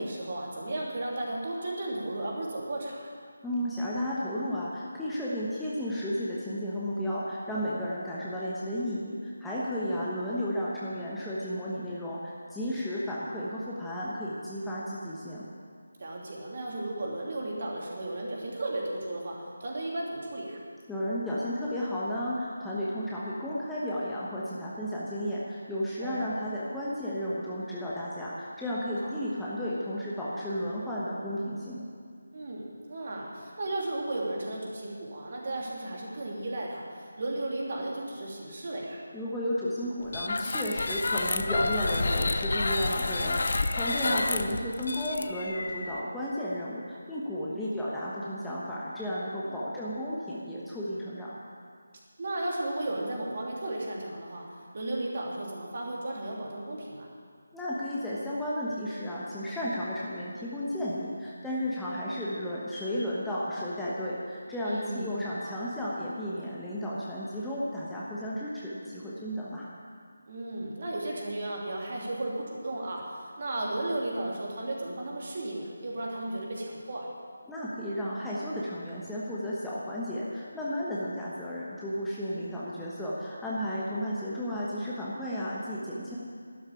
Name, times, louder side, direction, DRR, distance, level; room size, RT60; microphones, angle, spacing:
voice 1, 0.0-3.1 9.8-10.1 16.0-20.6 26.0-26.5 29.0-29.1 32.3-39.0 43.9-44.3 47.5-47.6 49.4-49.6 52.2-57.1 61.7-61.9 64.7-65.1 65.4-65.5 70.3-77.1 80.9-81.0 82.2-82.4, right 1 dB, 45° right, -2 dB, 2.9 m, -35 dB
voice 2, 3.4-15.4 20.9-31.8 39.1-51.4 57.5-69.7 77.5-86.2, equal, 5° left, -9 dB, 1.2 m, -33 dB
sound 1, 40.1-46.0, left 3 dB, 50° left, 0.7 m, -29 dB
12.5 x 7.2 x 9.9 m, 2.1 s
figure-of-eight pair, 160°, 0 cm